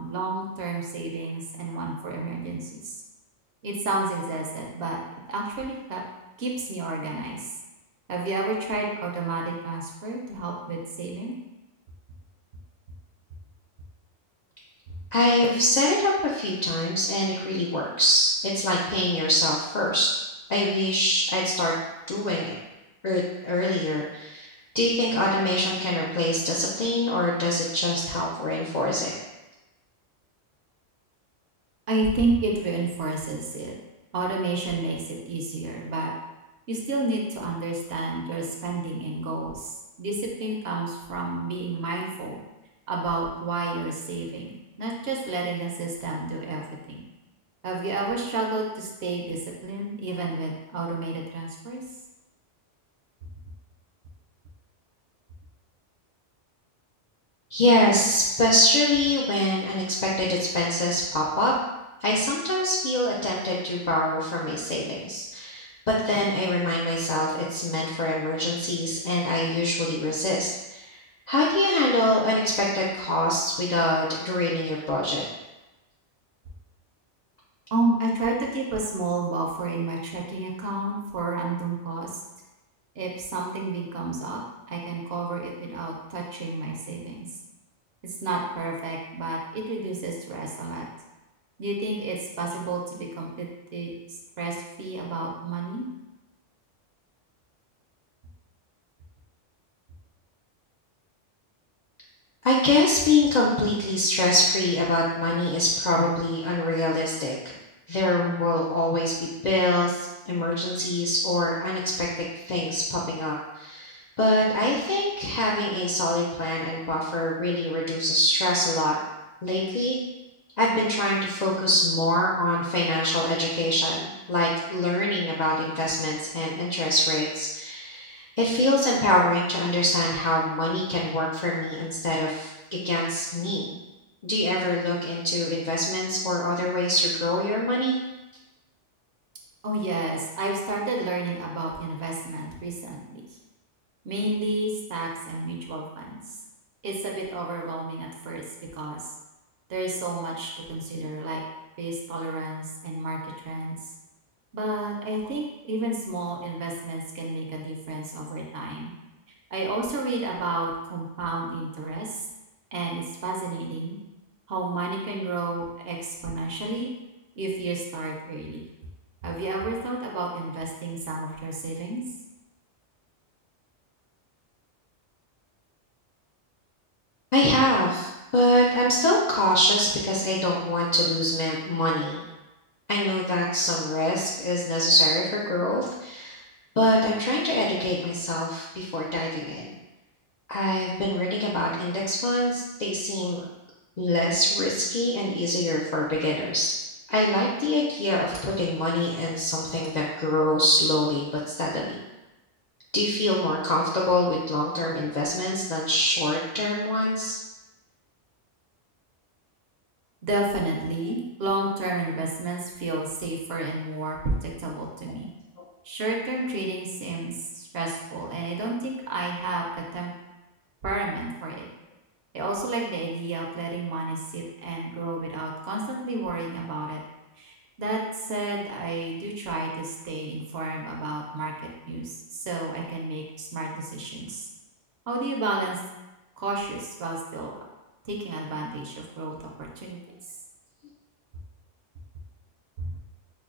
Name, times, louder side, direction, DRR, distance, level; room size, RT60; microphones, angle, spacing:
voice 1, 0.0-2.9 3.6-5.0 5.3-6.0 6.4-7.5 8.1-11.3 31.9-33.8 34.1-36.1 36.7-39.7 40.0-42.4 42.9-47.0 47.6-51.8 77.7-82.2 83.0-84.4 84.7-87.3 88.0-90.9 91.6-93.5 93.7-93.9 94.4-95.9 139.6-143.2 144.0-146.4 146.8-148.4 148.7-149.0 149.7-151.4 151.8-153.7 154.5-158.9 159.5-162.3 162.7-164.0 164.5-166.9 167.4-168.6 169.2-172.0 210.2-215.3 215.8-220.1 220.8-221.7 222.3-227.0 227.4-231.5 231.9-234.5 235.1-235.8 236.4-237.6 238.0-240.0 242.8-242.9, right 2 dB, 65° right, -1 dB, 0.8 m, -30 dB
voice 2, 15.1-20.1 20.5-21.7 22.1-22.5 23.0-24.5 24.7-29.1 57.5-61.5 62.0-71.0 71.3-75.2 102.4-107.3 107.9-118.9 119.4-120.0 120.6-133.8 134.2-138.0 177.3-182.2 182.9-186.4 186.8-189.8 190.5-193.4 194.0-196.7 197.1-201.9 202.9-207.4, left 1 dB, 65° left, -4 dB, 0.4 m, -24 dB
5.2 x 2.2 x 2.4 m, 1.0 s
omnidirectional pair, 1.2 m